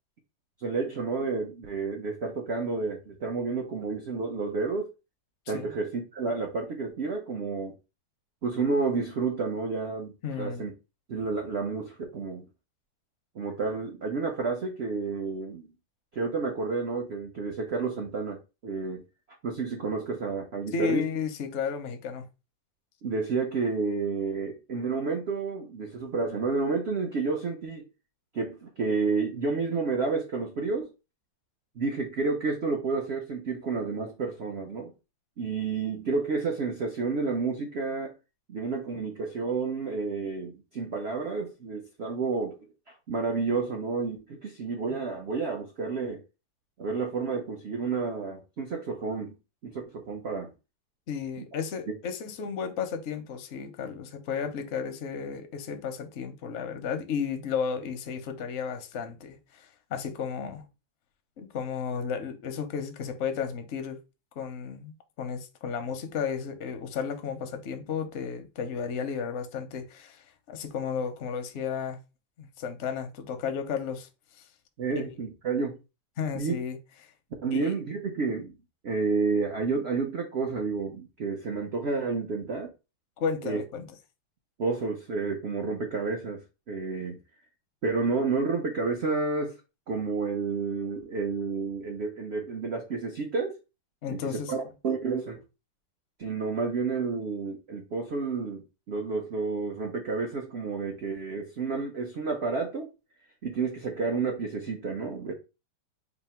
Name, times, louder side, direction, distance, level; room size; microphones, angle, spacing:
voice 1, 0.6-4.8 5.5-7.7 8.4-10.7 11.1-12.5 13.3-15.7 16.1-19.0 19.4-21.0 23.0-27.9 28.3-30.9 31.8-34.9 35.4-38.1 38.5-42.5 42.9-46.2 46.8-49.4 49.6-50.5 51.4-51.5 74.8-75.8 76.3-76.6 77.4-78.6 78.8-82.7 83.4-83.6 84.6-87.2 87.8-89.6 89.9-93.5 94.1-95.4 96.2-98.6 98.9-102.9 103.4-105.3, right 4 dB, 90° right, 0.5 m, -30 dB
voice 2, 10.2-10.6 20.7-22.3 51.1-60.7 61.4-64.0 64.4-72.0 72.4-74.1 76.2-76.8 77.5-77.7 83.2-83.9 94.0-94.5, left 6 dB, 65° left, 0.7 m, -33 dB
4.3 x 2.0 x 4.2 m
omnidirectional pair, 2.0 m